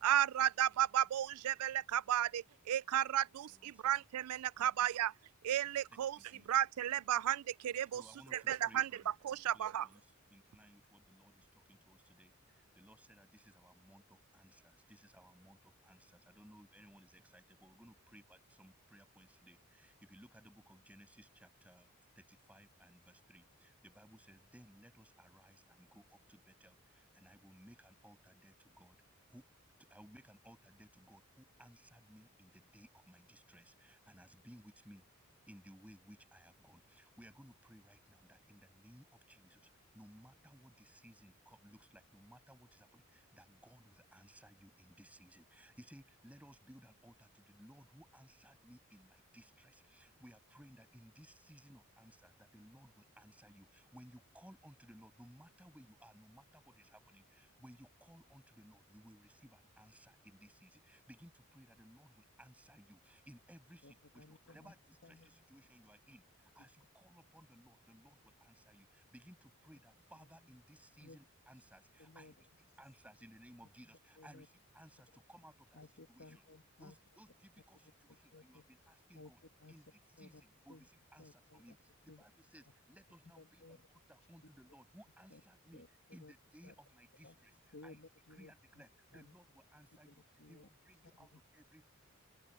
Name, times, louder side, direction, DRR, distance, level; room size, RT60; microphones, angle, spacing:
voice 1, 0.0-5.1 5.4-6.2 6.5-8.0 8.3-8.9 9.2-9.9, right 11 dB, 85° right, 0.3 m, -33 dB
voice 2, 3.5-3.8 4.6-4.9 6.2-6.5 7.9-29.0 29.3-29.4 29.8-35.0 35.5-72.5 72.8-76.4 76.8-79.4 79.7-88.0 88.3-90.2 90.5-91.9, equal, 5° right, 6.7 m, -61 dB
voice 3, 63.8-64.7 65.0-65.3 71.0-71.2 72.0-72.3 74.2-74.5 75.7-77.0 78.3-78.6 79.1-79.3 79.6-79.8 80.1-80.4 80.7-80.8 81.2-81.6 82.1-82.2 83.4-83.9 85.3-85.4 85.7-86.3 86.6-86.7 87.2-87.4 87.7-88.8 89.1-89.3 90.1-90.7 91.3-91.4, left 2 dB, 60° left, 1.8 m, -58 dB
open air
head